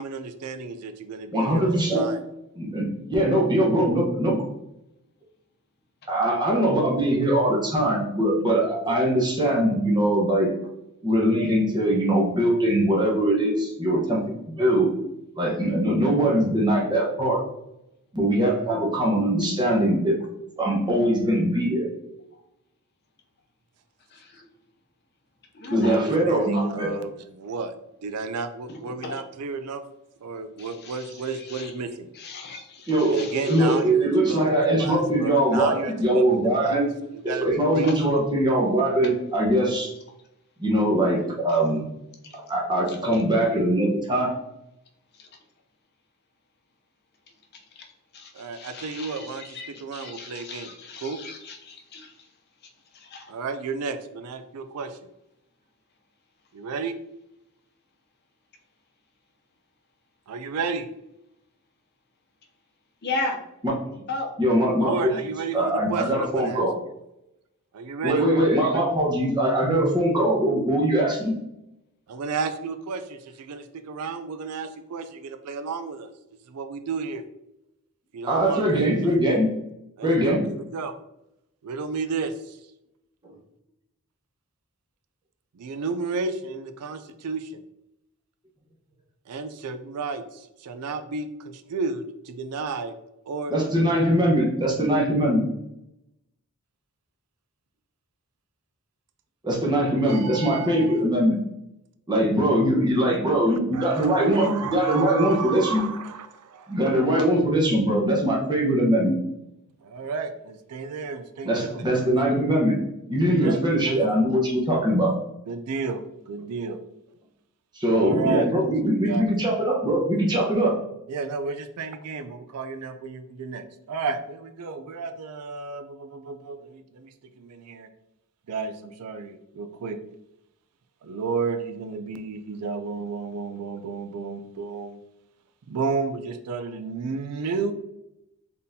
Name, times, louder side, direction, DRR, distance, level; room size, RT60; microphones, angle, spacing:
voice 1, 0.0-2.2 8.9-9.0 25.7-27.7 28.0-29.8 30.2-32.1 33.1-34.4 34.8-37.9 48.3-50.7 51.0-51.2 53.3-55.0 56.5-56.9 60.3-60.9 64.8-66.6 67.7-68.3 72.1-76.1 76.5-77.2 78.1-79.1 80.0-80.9 81.6-82.6 85.5-87.6 89.3-92.9 93.3-93.5 100.0-101.0 103.4-106.8 109.8-111.9 113.3-114.0 115.5-116.8 117.9-118.5 119.0-119.2 121.1-127.9 128.5-130.0 131.0-135.0 135.7-137.7, right 4 dB, 90° right, 10 dB, 0.4 m, -32 dB
voice 2, 1.3-2.1 2.5-4.4 6.1-10.5 11.0-14.9 15.4-17.4 18.1-20.1 20.6-21.9 25.7-26.9 32.9-36.8 37.2-39.9 40.6-41.9 42.3-44.4 64.4-64.9 65.5-66.7 68.0-71.2 78.2-79.5 80.0-80.4 93.5-95.4 99.4-101.4 102.1-105.8 106.7-109.1 111.4-112.8 113.1-115.1 117.7-120.8, right 1 dB, 20° right, -3 dB, 1.0 m, -22 dB
voice 3, 24.1-24.5 25.5-26.0 29.0-29.2 30.6-31.7 32.1-33.8 37.8-37.9 41.6-41.7 42.3-42.4 45.2-45.3 47.8-47.9 48.1-52.3 52.9-53.3 63.0-63.4 64.1-64.3 68.3-68.8, left 3 dB, 45° left, 3 dB, 0.6 m, -36 dB
4.1 x 3.6 x 2.7 m, 0.84 s
head